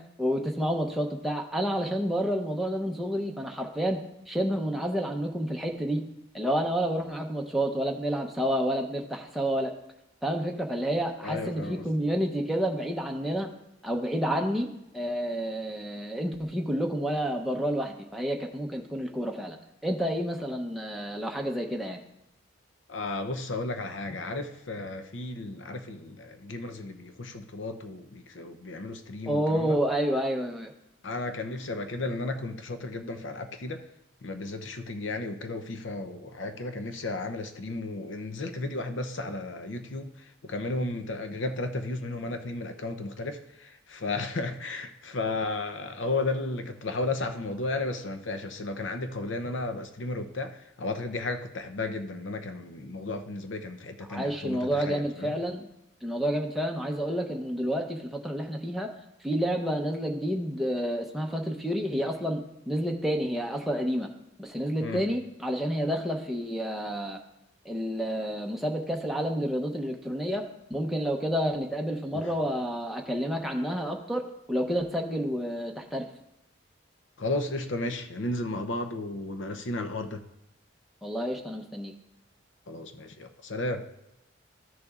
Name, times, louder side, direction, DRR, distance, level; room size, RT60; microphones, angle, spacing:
voice 1, 0.0-4.0 4.3-6.0 6.3-9.7 10.2-13.5 13.8-19.6 19.8-22.0 29.3-30.7 54.0-55.7 56.0-58.9 59.2-64.1 64.4-67.2 67.6-70.4 70.7-74.2 74.5-76.0 81.0-81.9, equal, ahead, 1 dB, 0.7 m, -29 dB
voice 2, 11.2-11.9 22.9-29.8 31.0-33.8 34.2-55.4 64.8-65.0 72.1-72.2 77.2-80.2 82.7-83.9, left 2 dB, 70° left, 7 dB, 0.6 m, -34 dB
14.0 x 6.7 x 2.4 m, 0.87 s
head